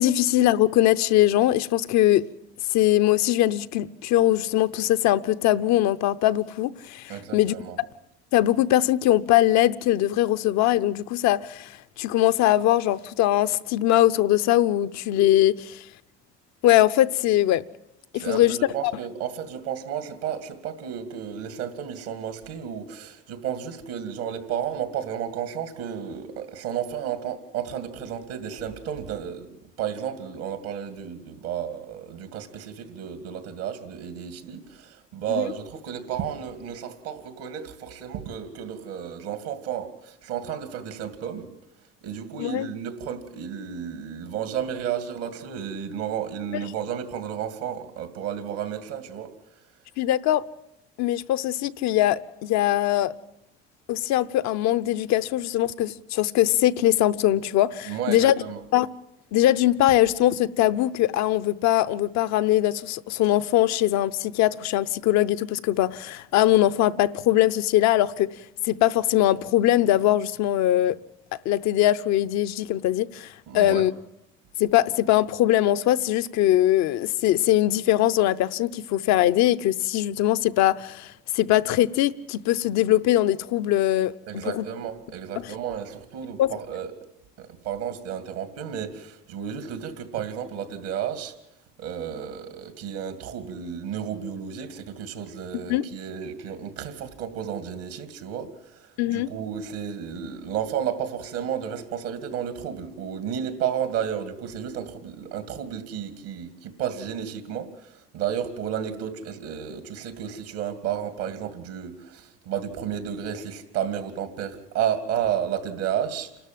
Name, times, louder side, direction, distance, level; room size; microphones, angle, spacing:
voice 1, 0.0-2.2 2.7-7.5 8.3-15.8 16.6-17.6 18.1-18.6 18.8-18.9 35.3-35.4 42.4-42.7 50.0-50.4 51.0-53.1 53.9-58.3 58.7-58.9 59.3-68.3 68.6-71.0 71.4-73.9 74.6-84.7 85.4-85.5 86.4-86.5 95.7-95.8 99.0-99.3, left 13 dB, 65° left, 0.8 m, -21 dB
voice 2, 7.1-7.8 18.1-29.5 29.8-41.5 42.0-49.3 57.8-58.6 73.5-73.8 84.3-86.9 87.4-91.3 91.8-116.3, right 9 dB, 80° right, 2.4 m, -32 dB
28.5 x 13.0 x 7.6 m
supercardioid pair, 75°, 29 cm